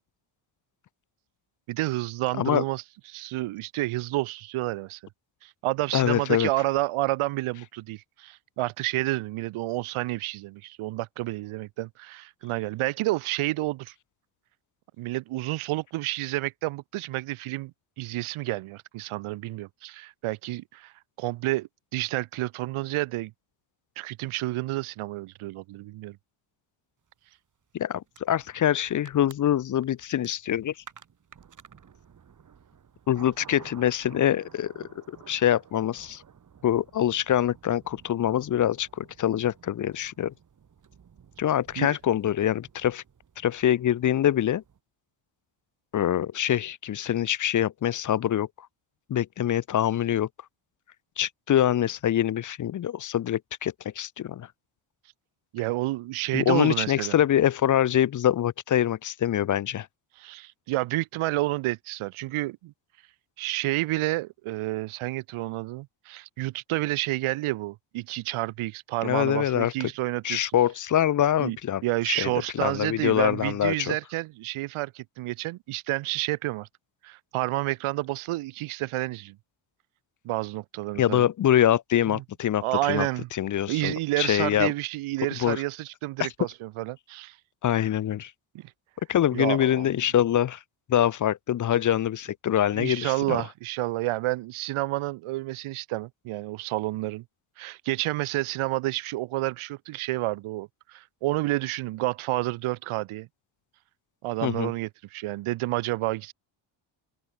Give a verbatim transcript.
Bir de Ama hızlandırılması istiyor. Hızlı olsun istiyorlar ya mesela. Adam evet, sinemadaki evet. arada aradan bile mutlu değil. Artık şeye de dönüyor. Millet on on saniye bir şey izlemek istiyor. on dakika bile izlemekten gına geldi. Belki de o şey de odur. Millet uzun soluklu bir şey izlemekten bıktığı için belki de film izleyesi mi gelmiyor artık insanların, bilmiyorum. Belki komple dijital platformdan ziyade tüketim çılgınlığı da sinemayı öldürüyor olabilir, bilmiyorum. Ya artık her şey hızlı hızlı bitsin istiyoruz. Hızlı tüketilmesini e, şey yapmamız, bu alışkanlıktan kurtulmamız birazcık vakit alacaktır diye düşünüyorum. Çünkü artık her konuda öyle. Yani bir trafik trafiğe girdiğinde bile e, şey kimsenin hiçbir şey yapmaya sabrı yok. Beklemeye tahammülü yok. Çıktığı an mesela yeni bir film bile olsa direkt tüketmek istiyor onu. Ya o şey de Onun oldu için mesela. ekstra bir efor harcayıp za- vakit ayırmak istemiyor bence. Ya büyük ihtimalle onun da etkisi var. Çünkü şey bile e, sen getir onun adını. YouTube'da bile şey geldi ya, bu iki çarpı x Evet, parmağını evet, basma iki artık x oynatıyorsun. shortslar daha ön plan Ya şeyde Shorts'tan planda ziyade ben videolardan video daha çok. izlerken şeyi fark ettim geçen. İstemsiz şey yapıyorum artık. Parmağım ekranda basılı iki x'te falan izliyorum. Bazı noktalarını Ya falan. da buraya atlayayım atlatayım atlatayım Aynen. atlatayım İz, diyorsun. ileri Şey sar diye yap. bir şey, ileri Bu, sarıyası çıktım direkt basıyorum falan. aynen öyle. Bakalım günü Ya birinde inşallah daha farklı, daha canlı bir sektör haline gelir sinema. inşallah inşallah. Yani ben sinemanın ölmesini istemem. Yani o salonların. Geçen mesela sinemada hiçbir şey, o kadar bir şey yoktu ki, şey vardı o. Onu bile düşündüm. Godfather dört K diye. Hı Adamlar hı. onu getirmiş yani. Dedim acaba git-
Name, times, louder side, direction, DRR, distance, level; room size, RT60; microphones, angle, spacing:
voice 1, 1.7-2.8 3.1-5.0 5.4-13.9 15.0-20.9 21.2-23.3 24.0-26.2 41.8-42.0 55.5-57.2 60.2-62.7 63.4-70.5 71.4-71.6 71.8-76.7 77.0-79.4 80.2-81.3 82.1-82.2 82.6-83.3 83.7-87.4 88.5-88.7 89.3-89.9 92.7-97.2 97.6-103.3 104.2-106.3, right 18 dB, 85° right, 1.4 m, -30 dB
voice 2, 5.9-6.5 27.7-30.7 33.1-36.2 36.6-40.3 41.4-43.0 43.4-44.6 45.9-48.7 49.1-50.3 51.2-54.5 56.3-59.9 69.0-69.9 70.2-72.3 72.6-74.0 81.0-82.6 82.9-83.1 83.3-84.7 85.4-85.6 86.2-86.3 87.6-88.3 89.1-90.6 90.9-93.4 104.4-104.7, left 11 dB, 40° left, 0.7 m, -24 dB
sound 1, 27.7-27.8 28.0-44.8, right 7 dB, 40° right, 6.8 m, -53 dB
open air
cardioid pair, 145°, 48 cm